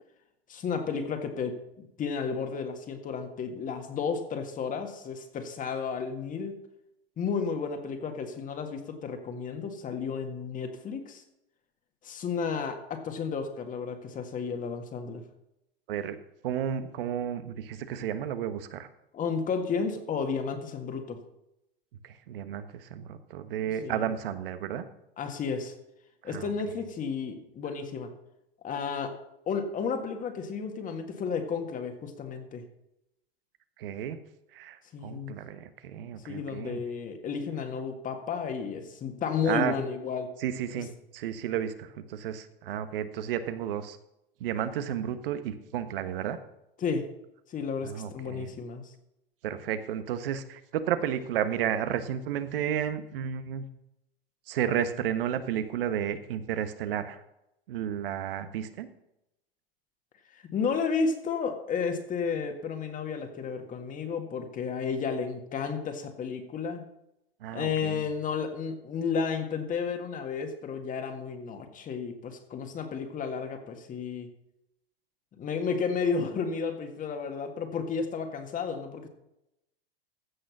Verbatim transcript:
Es una película que te tiene al borde del asiento durante las dos, tres horas, estresado al mil. Muy, muy buena película que si no la has visto te recomiendo. Salió en Netflix. Es una actuación de Oscar, la verdad, que se hace ahí el Adam Sandler. A ver, ¿cómo, cómo dijiste que se llama? La voy a buscar. Uncut Gems o Diamantes en Bruto. Ok, Diamantes en Bruto, de Sí, Adam Sandler, ¿verdad? así es. Está en Ok. Netflix y buenísima. Ah, un- una película que sí vi últimamente fue la de Cónclave, justamente. Ok. Sí, Cónclave, ok, ok, sí, ok. donde eligen al nuevo papa y es- está muy buena Ah, igual. sí, sí, sí, Es, sí, sí lo he visto. Entonces, ah, ok, entonces ya tengo dos. Diamantes en Bruto y Cónclave, ¿verdad? sí, sí, la verdad es que Ah, están ok. buenísimas. Perfecto. Entonces, ¿qué otra película? Mira, recientemente mm, se reestrenó la película de Interestelar. ¿La viste? No la he visto, este, pero mi novia la quiere ver conmigo porque a ella le encanta esa película. Ah, ok. Eh, no, la, n- la intenté ver una vez, pero ya era muy noche y pues como es una película larga, pues sí, me, me quedé medio dormido al principio, la verdad, pero porque ya estaba cansado, ¿no? Porque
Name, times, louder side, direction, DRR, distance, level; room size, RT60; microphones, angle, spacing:
voice 1, 0.5-6.5 7.2-11.2 12.0-15.2 19.1-21.2 23.8-24.0 25.2-25.7 26.2-28.1 28.6-29.2 29.5-32.6 34.9-35.4 36.3-40.3 40.7-40.8 46.8-47.1 47.5-48.9 60.3-66.8 67.5-74.3 75.4-79.1, left 5 dB, 25° left, 6 dB, 1.9 m, -32 dB
voice 2, 16.4-18.9 22.0-24.8 26.3-26.5 33.8-34.2 34.5-36.8 39.4-39.7 40.4-44.0 44.4-46.4 47.8-48.5 49.4-53.7 54.5-57.2 57.7-58.9 67.4-68.0, right 9 dB, 65° right, 11 dB, 1.3 m, -32 dB
15.0 x 6.5 x 6.1 m, 0.85 s
hypercardioid pair, 110°, 31 cm